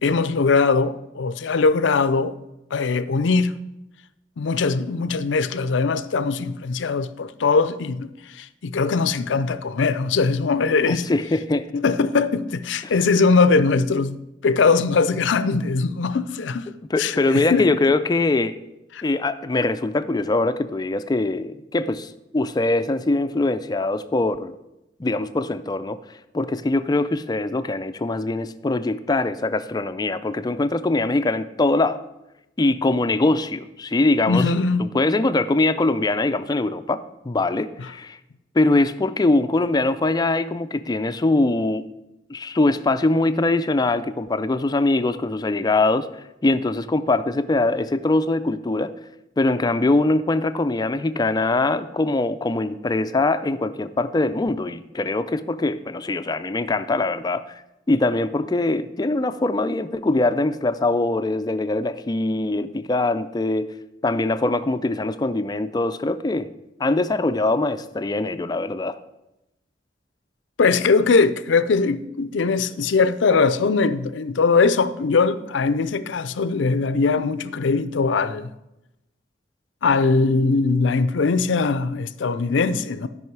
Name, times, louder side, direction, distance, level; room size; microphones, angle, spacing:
voice 1, 0.0-2.4 2.7-3.5 4.4-11.1 11.7-16.7 17.0-17.7 18.9-19.0 34.3-34.8 70.6-78.5 79.8-83.1, left 4 dB, 80° left, 0.5 m, -21 dB
voice 2, 10.8-11.7 12.8-12.9 16.9-18.5 19.0-24.5 25.0-26.0 26.3-32.0 32.6-34.4 34.8-38.2 38.5-41.9 42.3-48.9 49.4-57.5 57.9-63.7 64.0-66.5 66.8-69.0, left 2 dB, 20° left, 0.4 m, -22 dB
12.5 x 5.5 x 4.7 m
head